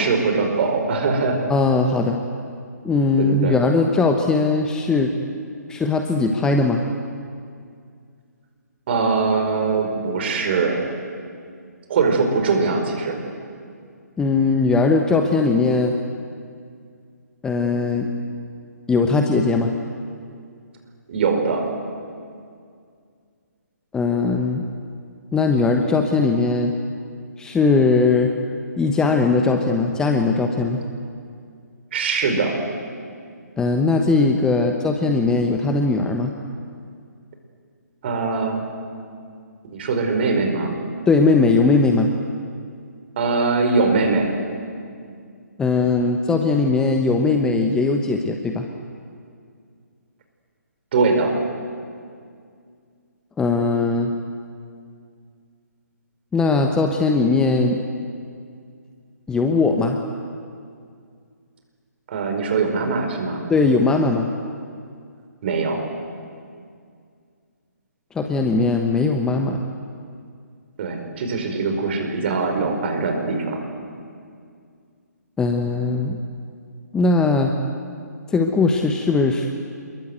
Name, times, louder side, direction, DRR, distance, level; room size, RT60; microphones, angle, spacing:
voice 1, 0.0-1.4 3.2-3.6 8.9-10.8 11.9-13.2 21.1-21.7 31.9-32.6 38.0-38.6 39.6-40.7 43.2-44.3 50.9-51.3 62.1-63.4 65.4-65.8 70.8-73.6, right 4 dB, 40° right, 4 dB, 5.1 m, -21 dB
voice 2, 1.5-2.2 2.8-5.1 5.7-6.8 14.2-15.9 17.4-18.1 18.9-19.7 23.9-24.6 25.3-26.7 27.4-28.3 28.8-30.8 33.6-36.3 41.1-42.1 45.6-48.6 53.4-54.1 56.3-57.8 59.3-60.0 63.5-64.3 68.1-69.6 75.4-76.2 76.9-77.5 78.3-79.5, left 3 dB, 5° left, 3 dB, 1.1 m, -19 dB
27.5 x 22.5 x 8.1 m, 2.2 s
figure-of-eight pair, 140°, 10 cm